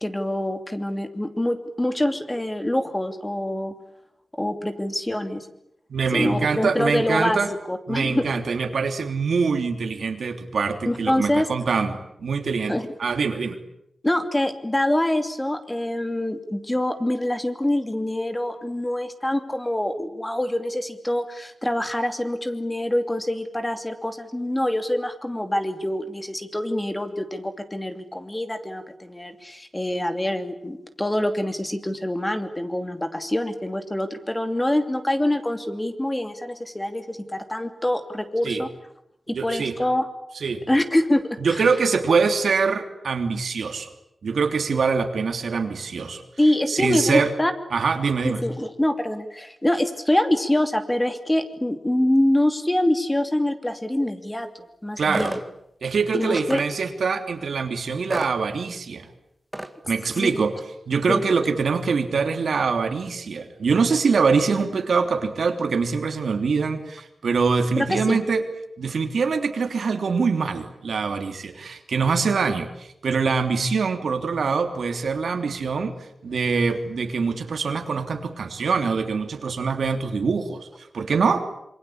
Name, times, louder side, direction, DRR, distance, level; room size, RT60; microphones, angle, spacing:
voice 1, 0.0-3.7 4.4-5.5 6.1-7.4 7.7-8.3 10.9-11.5 12.7-12.9 14.0-38.7 39.3-40.1 40.7-41.6 46.4-47.5 48.2-55.4 56.1-56.6 60.1-60.4 61.1-61.2 67.8-68.2, left 1 dB, 15° left, 8 dB, 2.8 m, -25 dB
voice 2, 5.9-7.5 7.9-13.6 38.4-38.6 39.3-39.7 40.3-40.6 41.4-43.9 44.2-46.2 46.7-47.3 47.7-48.4 55.0-55.3 55.8-59.1 59.9-60.6 60.9-68.4 68.8-75.9 76.2-81.4, right 5 dB, 80° right, 6 dB, 3.1 m, -24 dB
sound 1, 55.1-55.4 56.4-56.7 58.1-58.3 59.5-59.7, right 1 dB, 5° right, 1.9 m, -31 dB
27.0 x 24.5 x 8.8 m, 0.81 s
wide cardioid pair, 105°, 0 cm